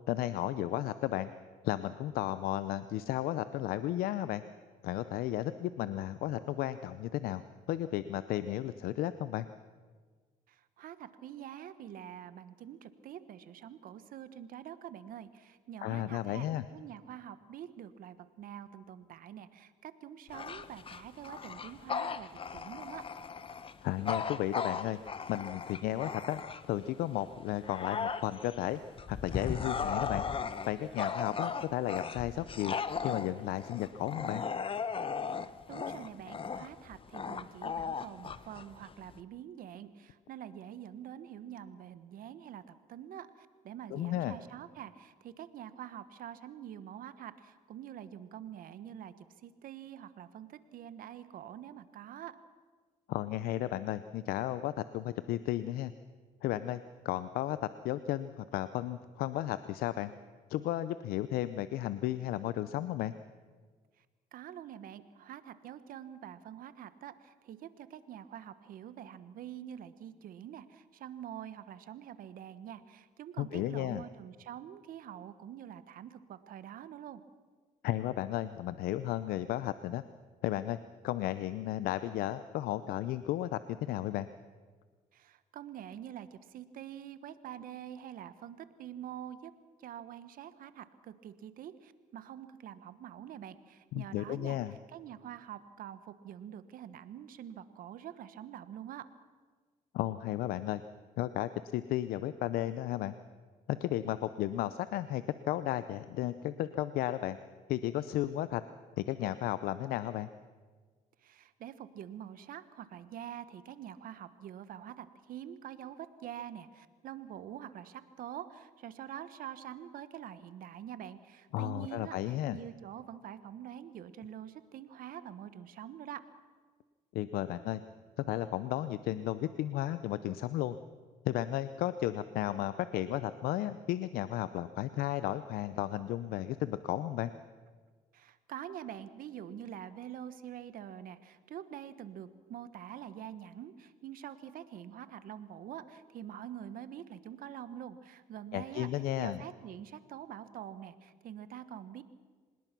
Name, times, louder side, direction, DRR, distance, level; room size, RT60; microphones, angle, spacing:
voice 1, 0.1-1.3 1.6-4.4 4.8-7.4 7.7-9.5 15.8-16.6 23.8-25.0 25.3-26.4 26.7-28.8 29.1-30.2 30.6-32.8 33.0-34.4 43.9-44.4 53.1-55.9 56.4-56.8 57.0-60.1 60.5-63.1 73.4-74.0 77.8-80.0 80.4-80.8 81.0-84.3 93.9-94.7 99.9-100.8 101.2-103.1 103.7-107.4 107.7-108.6 109.0-110.3 121.5-122.6 127.1-127.8 128.2-130.8 131.2-137.3 148.5-149.4, left 13 dB, 85° left, 13 dB, 0.6 m, -34 dB
voice 2, 10.5-23.0 35.3-52.3 64.3-77.2 85.1-89.5 89.8-94.6 94.9-99.0 111.2-126.2 138.1-148.9 149.2-152.0, right 10 dB, 70° right, 13 dB, 1.3 m, -46 dB
Bark / Growling, 20.3-26.8 27.3-39.2, left 6 dB, 35° left, 1.0 m, -37 dB
25.0 x 20.0 x 6.1 m, 1.5 s
cardioid pair, 90°, 15 cm